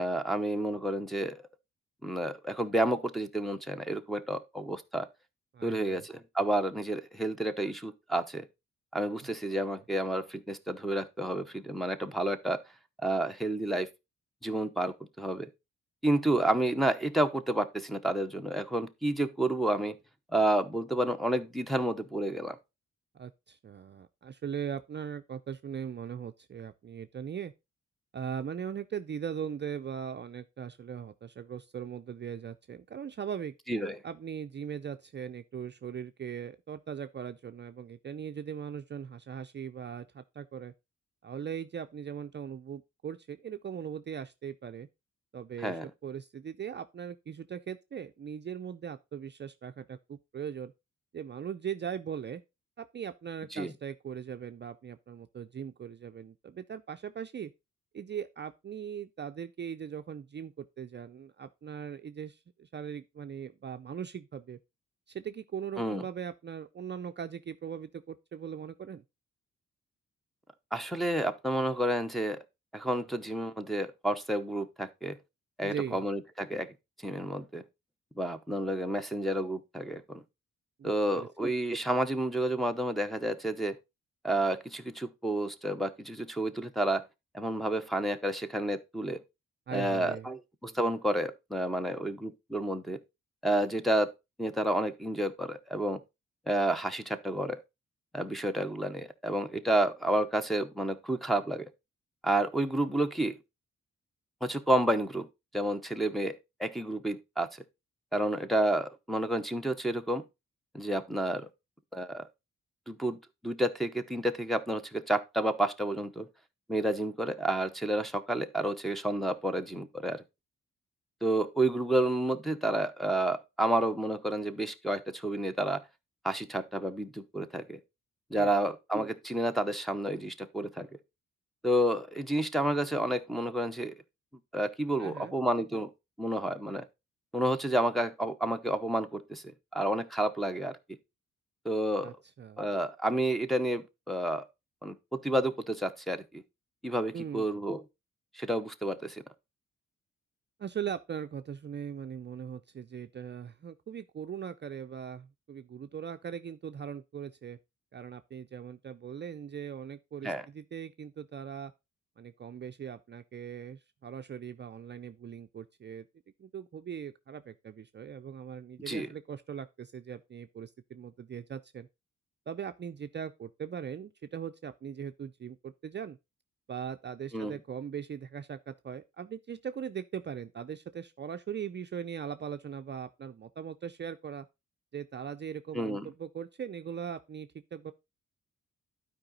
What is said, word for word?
আ আমি মনে করেন যে উম আ এখন ব্যায়ামও করতে যেতে মন চায় না। এরকম একটা অবস্থা তৈরি হয়ে হুম, গেছে। আবার নিজের হেলথ এর একটা ইস্যু আছে। আমি বুঝতেছি যে আমাকে আমার ফিটনেসটা ধরে রাখতে হবে। ফিট মানে একটা ভালো একটা আ হেলথি লাইফ জীবন পার করতে হবে। কিন্তু আমি না এটাও করতে পারতেছি না তাদের জন্য। এখন কি যে করব আমি আ বলতে পারেন অনেক দ্বিধার মধ্যে পড়ে গেলাম। আচ্ছা। আসলে আপনার কথা শুনে মনে হচ্ছে আপনি এটা নিয়ে আ মানে অনেকটা দ্বিধাদ্বন্দ্বে বা অনেকটা আসলে হতাশাগ্রস্তর মধ্যে দিয়ে যাচ্ছেন। কারণ স্বাভাবিক জি ভাই। আপনি জিমে যাচ্ছেন একটু শরীরকে তরতাজা করার জন্য এবং এটা নিয়ে যদি মানুষজন হাসাহাসি বা ঠাট্টা করে, তাহলে এই যে আপনি যেমনটা অনুভব করছেন এরকম অনুভূতি আসতেই পারে। তবে হ্যাঁ, এসব পরিস্থিতিতে আপনার কিছুটা ক্ষেত্রে নিজের মধ্যে আত্মবিশ্বাস রাখাটা খুব প্রয়োজন। যে মানুষ যে যাই বলে আপনি আপনার জি, কাজটাই করে যাবেন বা আপনি আপনার মতো জিম করে যাবেন। তবে তার পাশাপাশি এই যে আপনি তাদেরকে এই যে যখন জিম করতে যান, আপনার এই যে শা শারীরিক মানে বা মানসিকভাবে সেটা কি কোন হুম। রকমভাবে আপনার অন্যান্য কাজে কি প্রভাবিত করছে বলে মনে করেন? আসলে আপনার মনে করেন যে এখন তো জিমের মধ্যে WhatsApp গ্রুপ থাকে। জি, একেকটা কমিউনিটি থাকে একেক জিমের মধ্যে। বা আপনার লাগে মেসেঞ্জারও গ্রুপ থাকে এখন। তো বুঝতে পেরেছি। ওই সামাজিক যোগাযোগ মাধ্যমে দেখা যাচ্ছে যে আ কিছু, কিছু পোস্ট বা কিছু, কিছু ছবি তুলে তারা এমনভাবে ফানি আকারে সেখানে তুলে হায়, অ্যা হায়! উপস্থাপন করে আ মানে ওই গ্রুপগুলোর মধ্যে আ যেটা নিয়ে তারা অনেক এনজয় করে এবং অ্যা হাসি ঠাট্টা করে আ বিষয়টাগুলা নিয়ে। এবং এটা আমার কাছে মানে খুবই খারাপ লাগে। আর ওই গ্রুপগুলো কি হচ্ছে কম্বাইন গ্রুপ। যেমন ছেলে-মেয়ে একই গ্রুপেই আছে। কারণ এটা মনে করেন জিমটা হচ্ছে এরকম যে আপনার আ দুপুর দুইটা থেকে তিনটা থেকে আপনার হচ্ছে গিয়ে চারটা বা পাঁচটা পর্যন্ত মেয়েরা জিম করে। আর ছেলেরা সকালে আর হচ্ছে গিয়ে সন্ধ্যা পরে জিম করে আরকি। তো ওই গ্রুপগুলোর মধ্যে তারা আ আমারও মনে করেন যে বেশ কয়েকটা ছবি নিয়ে তারা হাসি ঠাট্টা বা বিদ্রূপ করে থাকে। যারা হুম, আমাকে চিনে না তাদের সামনে এই জিনিসটা করে থাকে। তো এই জিনিসটা আমার কাছে অনেক মনে করেন যে আ কি বলবো? হ্যাঁ, হ্যাঁ। অপমানিত মনে হয়। মানে মনে হচ্ছে যে আমাকে অ আমাকে অপমান করতেছে। আর অনেক খারাপ লাগে আরকি। তো আচ্ছা। আ আমি এটা নিয়ে আ মানে প্রতিবাদও করতে চাচ্ছি আরকি। কিভাবে কি হুম। করব সেটাও বুঝতে পারতেছি না। আসলে আপনার কথা শুনে মানে মনে হচ্ছে যে এটা খুবই করুণ আকারে বা খুবই গুরুতর আকারে কিন্তু ধারণ করেছে। কারণ আপনি যেমনটা বললেন যে অনেক হ্যাঁ, পরিস্থিতিতেই কিন্তু তারা মানে কম বেশি আপনাকে সরাসরি বা অনলাইনে বুলিং করছে। এটা কিন্তু খুবই খারাপ একটা বিষয় এবং আমার নিজেরই জি, আসলে কষ্ট লাগতেছে যে আপনি এই পরিস্থিতির মধ্যে দিয়ে যাচ্ছেন। তবে আপনি যেটা করতে পারেন সেটা হচ্ছে আপনি যেহেতু জিম করতে যান বা তাদের হুম, সাথে কম বেশি দেখা সাক্ষাৎ হয়, আপনি চেষ্টা করে দেখতে পারেন তাদের সাথে সরাসরি এই বিষয় নিয়ে আলাপ আলোচনা বা আপনার মতামতটা শেয়ার করা যে তারা যে এরকম হুম, মন্তব্য করছেন এগুলা আপনি ঠিকঠাক ভাবে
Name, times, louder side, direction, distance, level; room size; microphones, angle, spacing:
voice 1, 0.0-1.4 2.0-5.1 5.6-8.4 8.9-12.6 13.0-13.9 14.4-15.5 16.0-20.0 20.3-22.6 33.7-34.0 45.6-45.8 53.5-53.7 65.8-66.0 70.7-72.4 72.7-75.2 75.6-76.7 77.0-77.6 78.2-80.2 80.8-83.8 84.2-87.0 87.3-89.2 89.7-93.0 93.4-94.1 94.4-96.0 96.5-97.6 98.1-101.7 102.2-103.3 104.4-105.3 105.5-107.6 108.1-110.2 110.7-111.5 111.9-112.2 112.9-113.2 113.4-116.3 116.7-120.2 121.2-125.8 126.2-127.8 128.3-130.9 131.6-133.9 134.5-135.9 136.2-136.8 137.3-139.4 139.7-140.8 141.6-142.2 142.6-144.4 144.8-146.4 146.8-147.8 148.3-149.2 160.2-160.4 168.9-169.1 177.3-177.6 185.7-186.1, right 1 dB, ahead, 0.8 m, -30 dB
voice 2, 5.5-6.0 23.1-27.5 28.1-33.5 34.0-40.7 41.2-44.9 45.3-50.7 51.1-52.4 52.8-57.5 57.9-64.6 65.1-69.0 75.6-76.0 80.8-81.3 89.7-90.3 128.3-128.5 135.0-135.3 142.0-142.6 147.1-147.5 150.6-157.6 157.9-161.7 162.2-166.1 166.4-171.9 172.5-176.2 176.7-184.5 184.9-187.9, right 8 dB, 40° right, 0.4 m, -40 dB
12.0 x 4.9 x 3.9 m
wide cardioid pair, 140°, 29 cm